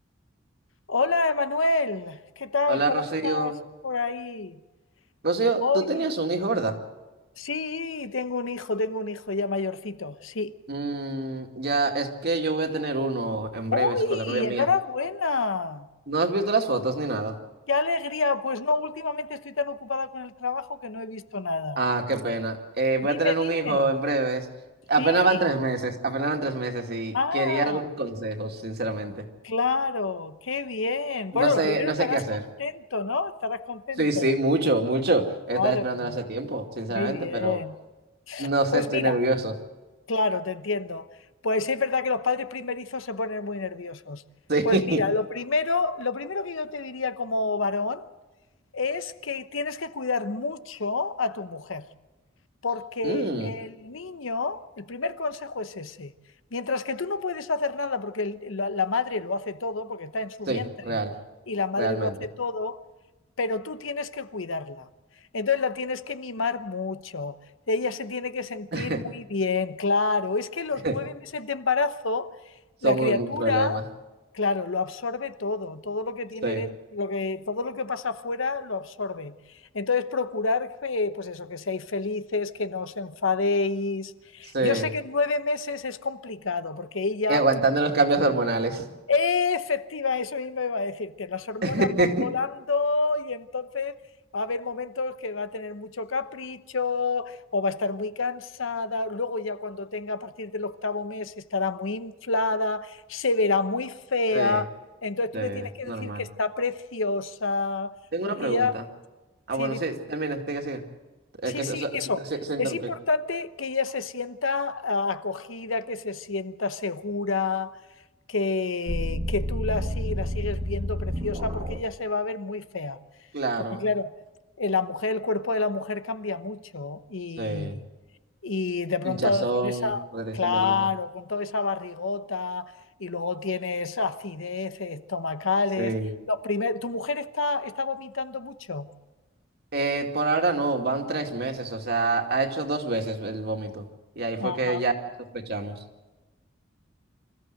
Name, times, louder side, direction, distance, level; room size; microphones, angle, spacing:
voice 1, 0.9-4.6 5.6-6.1 7.4-10.6 13.7-15.9 17.7-21.8 23.0-23.9 25.0-25.4 27.1-27.9 29.4-32.2 32.6-34.3 35.5-36.2 36.9-37.8 38.3-39.2 40.1-41.1 41.4-44.2 44.6-48.0 48.7-51.9 52.6-56.1 56.5-61.0 61.5-62.8 63.4-64.9 65.3-67.4 67.7-72.3 72.8-73.8 74.3-79.3 79.7-87.5 89.1-91.9 92.2-93.9 94.3-104.7 105.0-107.9 108.2-108.7 109.6-109.8 111.5-112.2 112.6-117.8 118.3-123.0 123.6-124.1 124.6-127.9 128.4-130.1 130.3-132.7 133.0-136.0 136.3-138.9 144.4-144.8, left 4 dB, 90° left, 1.0 m, -28 dB
voice 2, 2.7-3.6 5.2-6.7 10.7-14.6 16.1-17.3 21.8-24.4 24.9-29.2 31.3-32.4 34.0-37.6 38.4-39.5 44.5-45.0 53.0-53.5 60.5-61.1 61.8-62.1 68.7-69.0 70.8-70.9 72.8-73.8 76.4-76.6 84.5-84.9 87.3-88.8 91.6-92.2 104.3-104.6 105.3-105.6 105.9-106.2 108.1-108.8 109.5-110.8 111.4-112.0 112.3-112.8 123.3-123.8 127.4-127.8 129.1-130.7 135.8-136.1 139.7-143.8 144.2-144.9 145.3-145.8, right 2 dB, 55° right, 2.4 m, -26 dB
sound 1, 118.9-121.8, equal, 35° right, 1.8 m, -29 dB
26.5 x 14.5 x 7.8 m
head